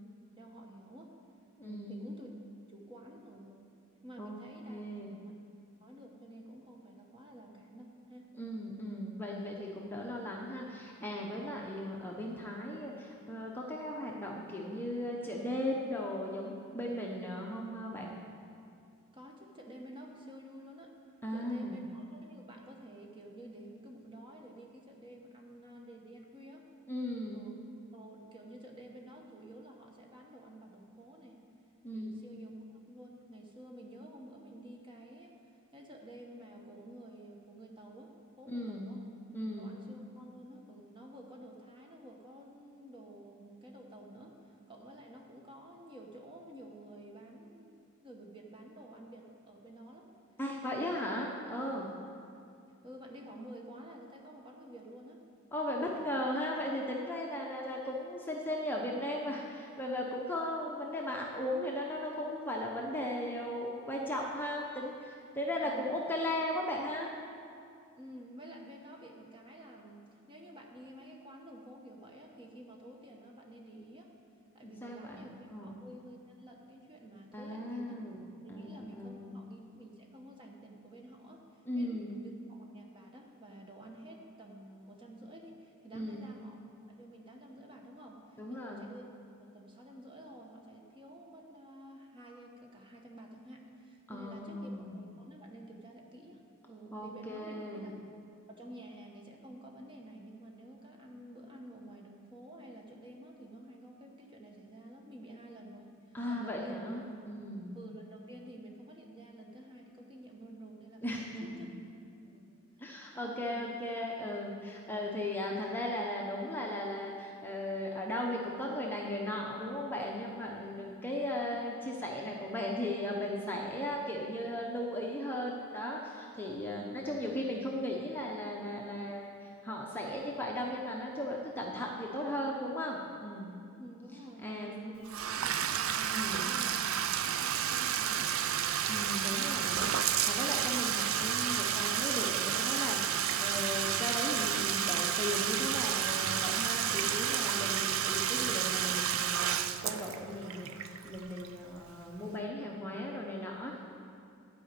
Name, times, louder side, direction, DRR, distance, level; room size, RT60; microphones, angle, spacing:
voice 1, 0.4-1.1 1.6-2.3 2.7-3.6 4.0-4.8 5.1-5.4 5.8-8.3 19.1-20.9 21.3-26.7 27.3-27.5 27.9-31.4 31.9-39.1 39.6-50.1 50.6-51.0 52.8-55.2 55.8-56.1 65.6-65.9 68.0-74.1 74.5-78.0 78.4-81.4 81.8-86.6 86.9-97.9 98.5-106.8 107.7-111.6 112.2-112.5 113.1-113.8 133.8-135.1 135.3-139.1, right 1 dB, 25° right, 1 dB, 1.1 m, -51 dB
voice 2, 1.6-2.1 4.2-4.4 4.7-5.2 8.4-18.1 21.2-21.8 26.9-27.5 31.8-32.3 38.5-39.0 39.3-39.8 50.4-51.9 55.5-67.1 74.6-75.3 75.5-75.8 77.3-78.2 78.5-79.4 81.7-82.2 85.9-86.2 88.4-88.8 94.1-95.0 96.9-97.9 106.1-107.8 111.0-111.7 112.8-133.6 134.4-134.7 136.1-136.6 138.9-153.8, left 1 dB, 10° left, -2 dB, 0.7 m, -37 dB
Bathtub (filling or washing), 135.0-151.8, right 9 dB, 70° right, 0.4 m, -31 dB
11.5 x 5.0 x 8.1 m, 2.4 s
head